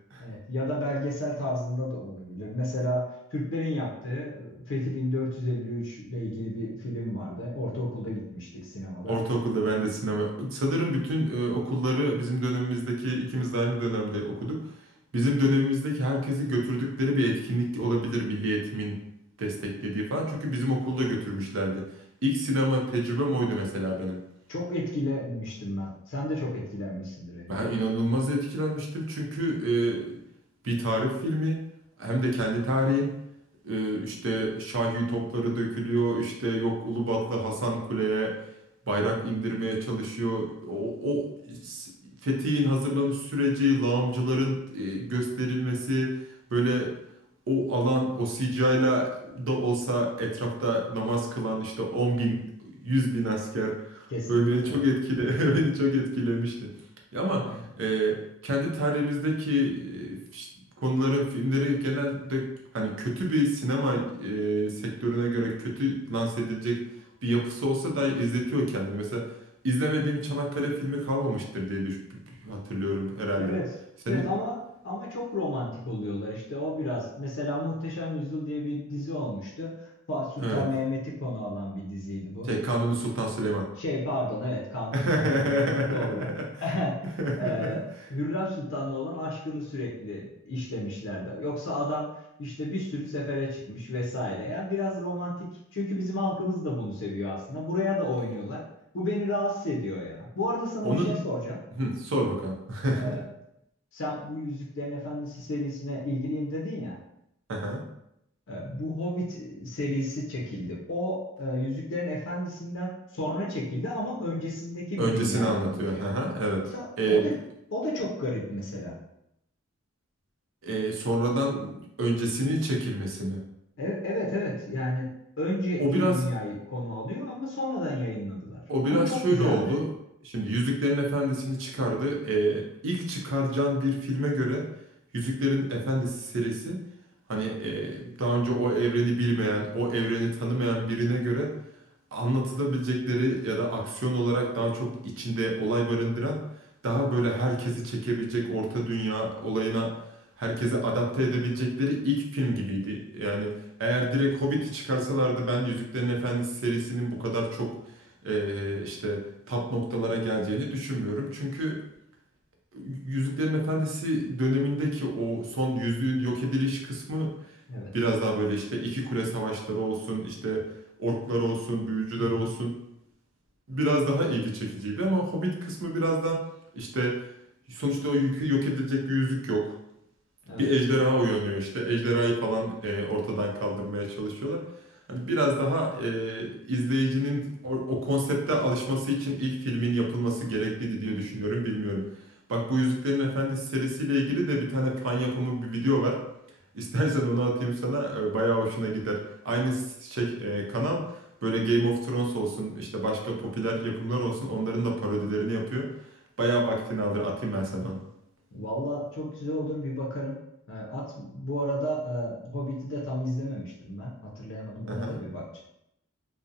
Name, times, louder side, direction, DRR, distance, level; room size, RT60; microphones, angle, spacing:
voice 1, 0.2-9.2 24.5-27.7 54.1-54.7 57.3-57.6 73.4-73.7 74.1-74.6 74.8-82.5 83.8-86.3 86.6-87.0 87.4-87.8 88.1-92.1 92.4-98.6 98.9-101.6 102.9-103.2 103.9-107.0 108.5-116.1 116.7-117.3 117.7-119.0 123.8-125.1 125.4-128.6 128.9-129.7 167.7-167.9 172.2-172.5 180.5-180.7 208.5-210.4 210.7-215.6, left 1 dB, 65° left, -2 dB, 0.5 m, -32 dB
voice 2, 9.1-14.7 15.1-19.0 19.4-21.9 22.2-24.2 27.5-30.2 30.6-31.6 32.0-33.1 33.6-38.3 38.9-41.9 42.2-46.2 46.5-46.9 47.5-56.7 57.1-57.5 57.8-60.5 60.8-66.8 67.2-69.3 69.6-73.6 74.1-74.3 80.4-80.6 82.5-83.7 84.9-86.4 87.2-87.8 100.8-101.1 101.8-103.2 107.5-107.8 115.0-116.7 117.0-117.2 120.6-123.4 125.8-126.2 128.7-129.9 130.2-134.7 135.1-136.8 137.3-141.5 142.1-146.4 146.8-150.0 150.4-157.8 158.2-161.8 162.7-167.3 167.9-170.7 171.0-172.8 173.7-176.4 176.7-177.2 177.7-179.7 180.6-184.6 185.1-192.1 192.5-196.2 196.7-205.9 206.4-208.0 214.9-215.2, right 1 dB, 85° right, 1 dB, 0.5 m, -27 dB
2.6 x 2.0 x 2.4 m, 0.79 s
head